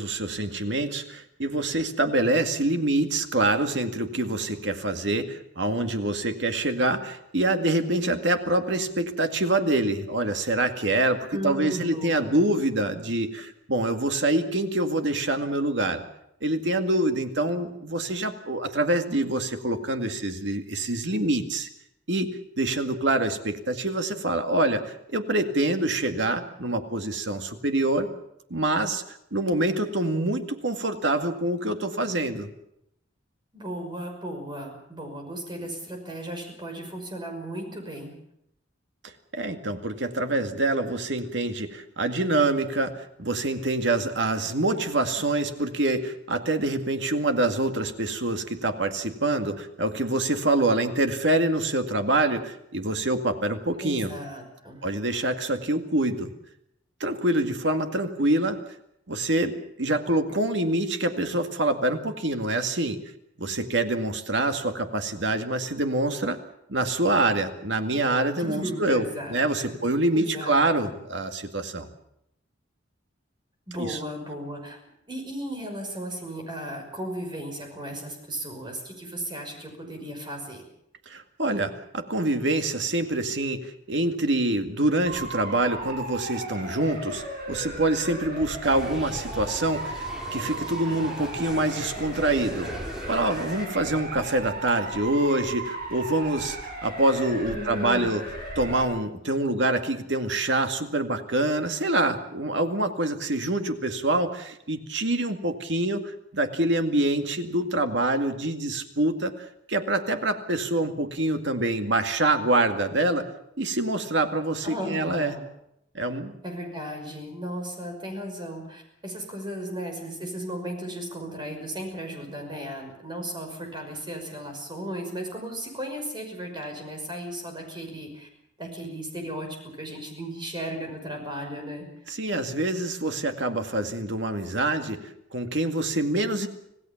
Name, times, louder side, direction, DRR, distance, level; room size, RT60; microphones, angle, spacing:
voice 1, 0.0-16.0 16.4-21.7 22.1-22.3 22.6-28.1 28.5-32.5 39.3-42.9 43.2-54.1 54.8-56.3 57.0-58.6 59.1-63.0 63.4-66.4 66.7-69.0 69.3-71.9 73.8-74.0 81.1-92.7 93.1-98.2 98.6-109.3 109.7-113.3 113.6-115.4 115.9-116.3 132.1-135.0 135.3-136.5, right 2 dB, 70° right, 7 dB, 2.1 m, -26 dB
voice 2, 11.3-12.4 33.5-38.1 53.8-54.8 68.4-69.8 70.1-70.7 73.7-74.8 75.1-80.6 97.5-98.1 114.6-115.5 116.4-128.3 128.6-131.9, right 1 dB, 25° right, 3 dB, 5.7 m, -35 dB
Motor vehicle (road) / Siren, 85.1-98.8, right 2 dB, 55° right, 6.0 m, -36 dB
sound 1, 88.6-93.7, equal, 5° right, 3.2 m, -40 dB
26.5 x 17.5 x 7.3 m, 0.78 s
head